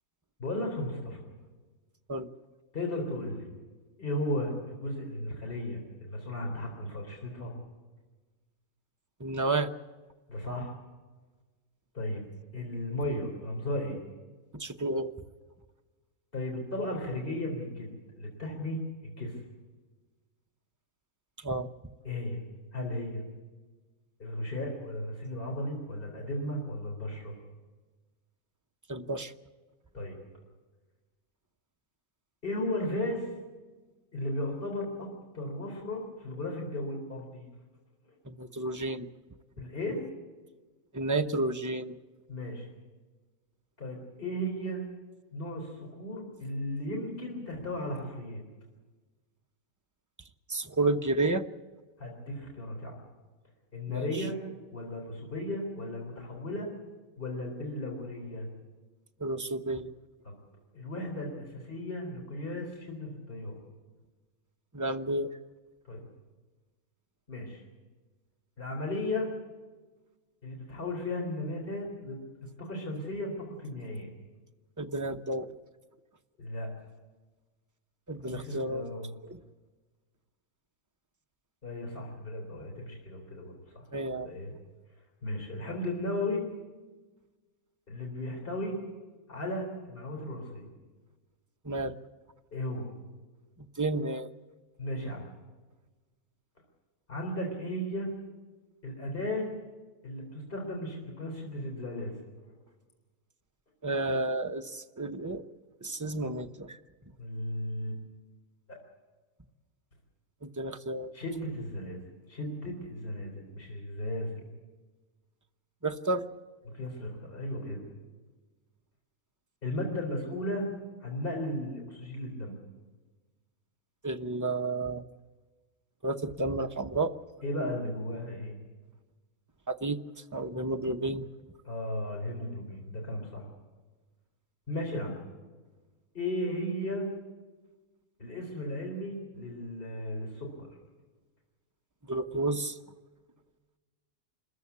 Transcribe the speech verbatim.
بقول لك يا مصطفى، اتفضل. تقدر تقول لي ايه هو الجزء من الخلية المسؤول عن التحكم في أنشطتها؟ النواة. ده صح. طيب المية رمزها ايه؟ اتش تو او. طيب الطبقة الخارجية من الجلد اللي بتحمي الجسم اه ايه هي؟ هل هي الغشاء ولا النسيج العضلي ولا الأدمة ولا البشرة؟ البشر. طيب ايه هو الغاز اللي بيعتبر أكتر وفرة في الغلاف الجوي الأرضي؟ النيتروجين. الايه؟ النيتروجين. ماشي. طيب ايه هي نوع الصخور اللي يمكن تحتوي على حفريات؟ الصخور الجيرية. هديك اختيارات يا عم. ماشي. النارية ولا الرسوبية ولا المتحولة ولا البلورية؟ الرسوبية. طب الوحدة الأساسية لقياس شدة التيار؟ الأمبير. طيب ماشي. العملية اللي بتتحول فيها النباتات للطاقة الشمسية لطاقة كيميائية؟ البناء الضوئي. لا. ادي اختيارات. هي صح، البناء الضوئي هتمشي كده وكده برضه صح. هي ماشي. الحمض النووي اللي بيحتوي على المعلومات الوراثية مال ايه هو؟ دي ان ايه. ماشي يا عم. عندك ايه هي الأداة اللي بتستخدم لقياس شدة الزلازل؟ آه السيزمومتر. لا. اديني اختيار. شدة الزلازل. شدة الزلازل مش الزلازل. ريختر. مقياس ريختر. ايوه كده. المادة المسؤولة عن نقل الأكسجين للدم؟ كرات الدم الحمراء. ايه بقى اللي جواها ايه؟ حديد او الهيموجلوبين. اه الهيموجلوبين، ده كلام صح. ماشي يا عم. ايه هي الاسم العلمي للسكر؟ جلوكوز.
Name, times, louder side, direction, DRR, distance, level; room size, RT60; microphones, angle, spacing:
voice 1, 0.4-1.2 2.7-3.5 4.0-5.8 6.1-7.5 10.3-10.7 11.9-12.2 12.5-14.0 16.3-19.4 22.0-22.4 22.7-23.2 24.2-27.3 29.9-30.2 32.4-33.3 34.1-35.1 35.3-37.5 39.6-40.0 42.3-42.7 43.8-44.8 45.3-48.4 52.0-53.0 53.7-54.4 54.7-56.7 57.2-58.5 60.2-60.3 60.7-63.6 65.9-66.0 67.3-67.6 68.6-69.3 70.4-72.2 72.6-74.1 76.4-76.7 78.3-79.1 81.6-83.6 84.2-84.5 85.2-86.4 87.9-88.8 89.3-90.7 92.5-92.9 94.8-95.3 97.1-98.1 98.8-99.5 100.0-102.1 107.2-108.0 111.1-112.0 112.3-114.4 116.7-117.8 119.6-120.7 121.0-122.6 127.4-128.5 131.6-133.4 134.7-135.2 136.1-137.1 138.2-140.7, left 1 dB, 35° left, 0 dB, 4.1 m, -35 dB
voice 2, 9.2-9.7 14.5-15.1 21.4-21.7 28.9-29.3 38.2-39.1 40.9-42.0 50.5-51.5 53.9-54.3 59.2-59.9 64.7-65.3 74.8-75.5 78.1-78.9 79.2-79.4 83.9-84.3 91.6-92.0 93.8-94.3 103.8-105.5 105.8-106.8 110.4-111.1 115.8-116.3 124.0-125.0 126.0-127.1 129.7-130.0 130.3-131.3 142.1-142.8, right 2 dB, 15° right, 5 dB, 0.7 m, -31 dB
26.5 x 14.5 x 8.3 m, 1.3 s
omnidirectional pair, 1.6 m